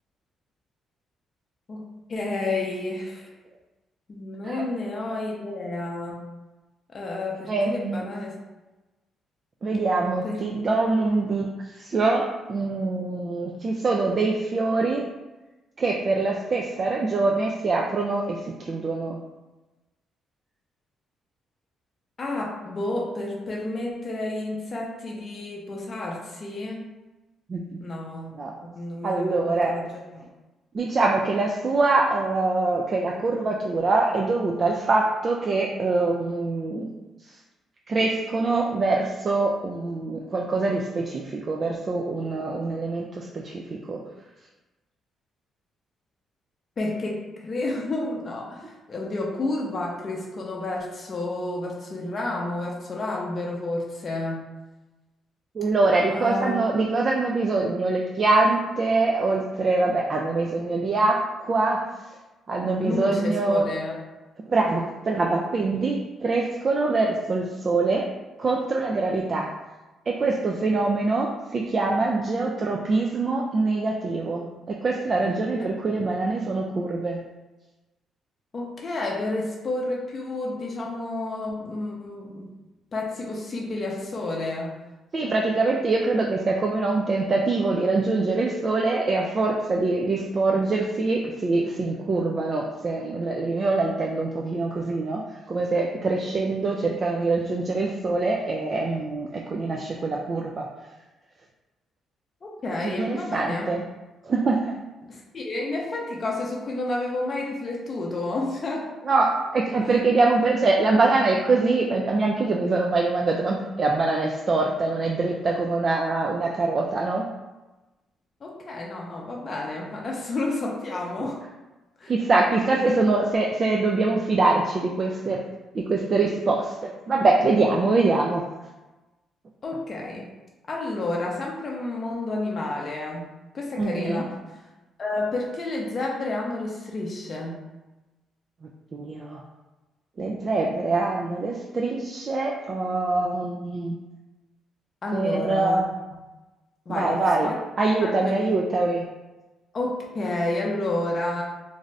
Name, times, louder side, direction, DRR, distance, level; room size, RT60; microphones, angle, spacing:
voice 1, 1.7-3.3 4.1-6.3 6.9-8.3 10.2-10.6 22.2-26.9 27.8-28.4 28.8-30.3 46.8-54.5 56.1-56.7 62.8-64.0 75.9-76.1 78.5-82.5 82.9-84.8 102.4-103.7 105.0-108.9 109.8-109.9 118.4-121.4 122.0-122.1 122.8-123.2 129.6-130.3 130.7-134.4 135.0-137.6 145.0-145.8 146.9-147.6 148.0-148.4 149.7-151.4, left 2 dB, 40° left, -2 dB, 0.5 m, -30 dB
voice 2, 7.5-8.1 9.6-15.0 15.8-19.2 27.5-27.8 28.3-28.5 29.0-29.7 30.7-36.9 37.9-44.0 55.6-61.9 62.5-63.7 64.5-68.1 68.4-69.5 70.1-77.2 85.1-95.2 95.5-100.7 102.7-103.8 104.2-104.7 109.0-109.3 109.5-117.3 122.1-125.4 125.7-128.4 133.8-134.2 138.9-139.4 140.2-144.0 145.1-145.9 146.9-149.0, right 3 dB, 40° right, -1 dB, 0.3 m, -24 dB
2.6 x 2.4 x 3.1 m, 1.1 s
cardioid pair, 90°, 0 cm